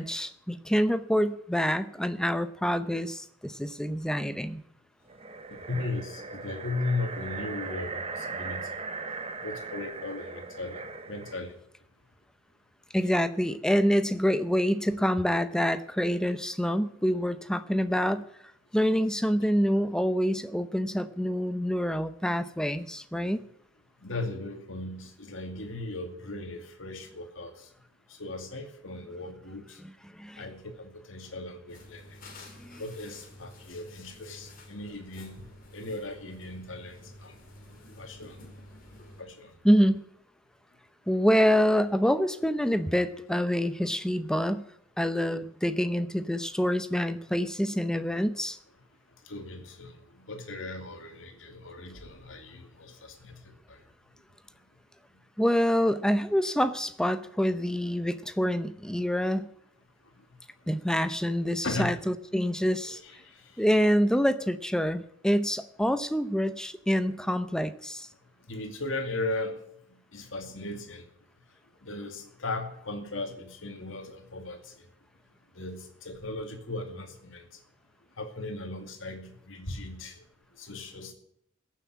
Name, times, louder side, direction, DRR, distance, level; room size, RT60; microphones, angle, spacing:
voice 1, 0.0-4.6 12.9-18.2 18.7-23.4 30.2-30.4 32.6-32.8 39.6-40.0 41.1-44.6 45.0-48.6 55.4-59.5 60.7-63.0 63.6-68.1, equal, 5° left, 11 dB, 0.7 m, -26 dB
sound 1, 5.1-11.5, right 4 dB, 30° right, 1.0 m, -39 dB
voice 2, 5.5-8.8 9.4-10.8 11.1-11.6 24.0-27.7 28.1-29.8 30.4-32.2 32.8-37.4 38.0-38.4 39.2-39.5 49.2-53.8 61.6-62.0 62.8-63.6 68.5-69.6 70.1-71.0 71.8-74.9 75.6-77.5 78.2-80.2 80.6-81.1, left 2 dB, 80° left, 5 dB, 2.4 m, -37 dB
sound 2, 31.7-39.2, left 1 dB, 45° left, 3.0 m, -50 dB
15.5 x 7.2 x 8.5 m, 0.72 s
head